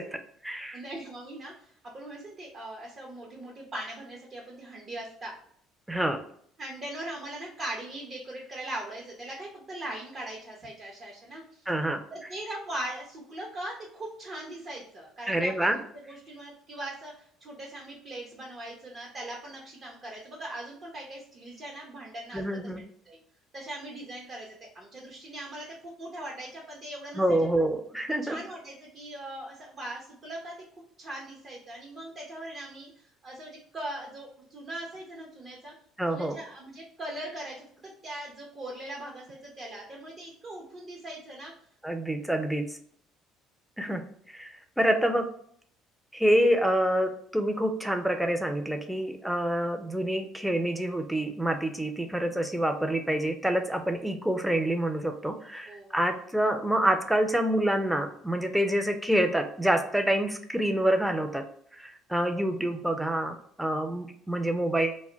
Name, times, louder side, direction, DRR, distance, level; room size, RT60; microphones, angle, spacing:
voice 1, 0.0-0.8 5.9-6.2 11.7-12.0 15.3-15.8 22.3-22.8 27.1-28.4 36.0-36.4 41.8-42.7 43.8-45.3 46.1-61.4 61.7-65.0, right 1 dB, 5° right, 6 dB, 0.4 m, -27 dB
voice 2, 0.7-5.3 6.6-11.7 12.1-15.8 16.1-22.4 23.0-23.2 23.5-27.4 28.2-30.5 31.0-35.7 36.1-37.6 37.8-41.5 55.6-56.0, right 1 dB, 45° right, -3 dB, 0.6 m, -40 dB
2.1 x 2.1 x 3.8 m, 0.62 s
supercardioid pair, 80°, 0 cm